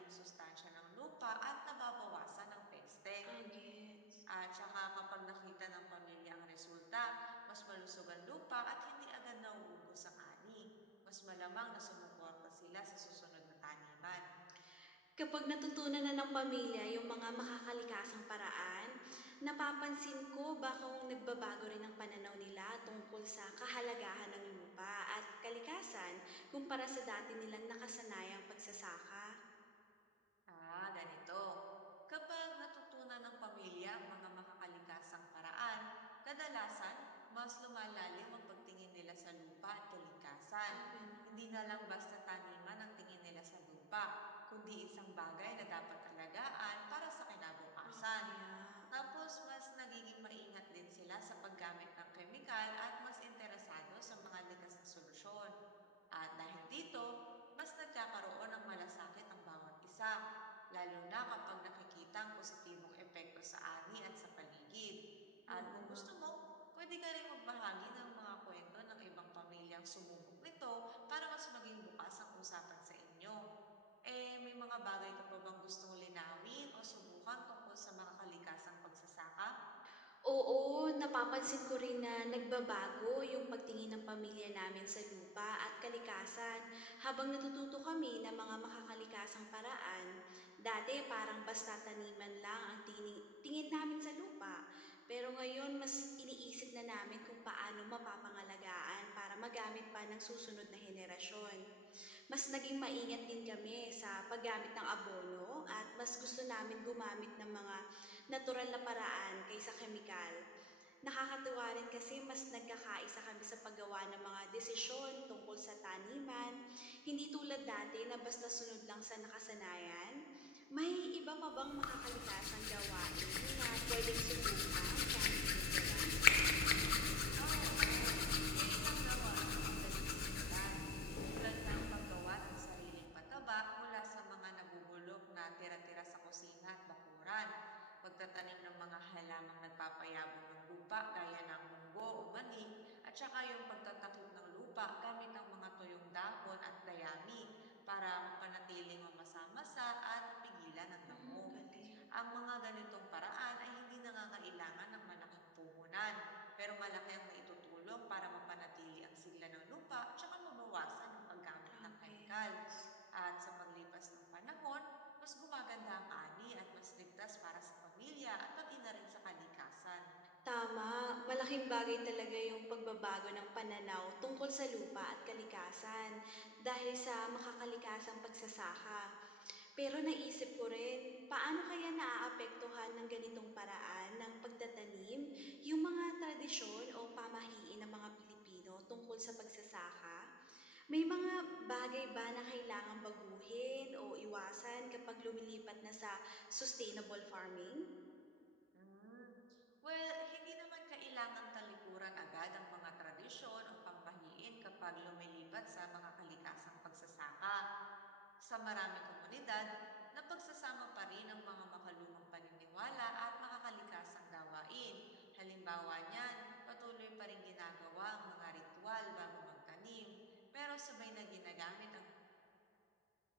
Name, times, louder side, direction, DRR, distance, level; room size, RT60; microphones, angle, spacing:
voice 1, 0.0-3.3 4.3-10.7 11.1-14.3 30.5-31.6 32.1-35.9 36.2-37.0 37.3-40.8 41.2-44.1 44.5-48.4 48.9-55.6 56.1-57.2 57.6-60.2 60.7-65.0 65.5-66.4 66.7-73.5 74.0-79.6 127.4-130.8 131.3-151.6 151.8-156.2 156.6-162.6 163.1-164.9 165.2-170.1 198.7-199.6 199.8-207.7 208.4-209.7 210.1-220.2 220.5-222.0, right 4 dB, 75° right, 4 dB, 0.5 m, -50 dB
voice 2, 3.2-4.2 14.6-29.4 40.7-41.6 47.8-48.9 65.5-66.1 79.9-126.2 151.1-152.1 161.7-162.4 162.7-162.8 170.5-197.9, right 1 dB, 5° right, 3 dB, 0.4 m, -47 dB
Hands, 121.6-133.0, left 4 dB, 60° left, 0.4 m, -39 dB
5.6 x 5.5 x 5.0 m, 2.7 s
head